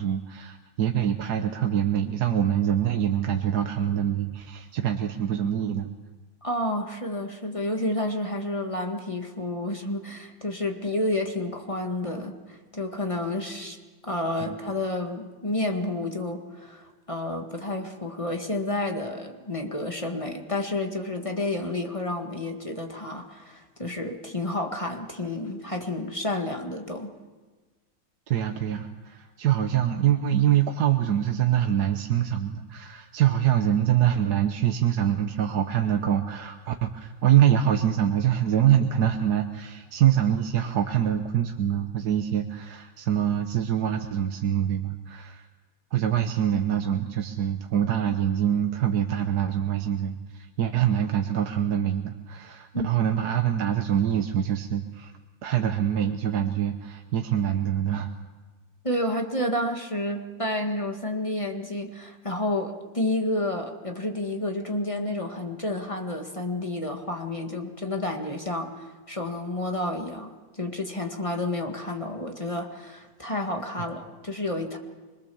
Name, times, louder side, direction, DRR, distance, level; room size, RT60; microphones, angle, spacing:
voice 1, 0.0-5.9 14.5-14.6 28.3-45.5 45.9-55.1 55.4-58.1, right 10 dB, 60° right, 5 dB, 1.4 m, -25 dB
voice 2, 6.4-13.8 14.0-27.1 52.7-52.9 58.8-74.8, left 1 dB, 15° left, 3 dB, 1.7 m, -30 dB
25.5 x 21.0 x 7.0 m, 1.3 s
omnidirectional pair, 2.0 m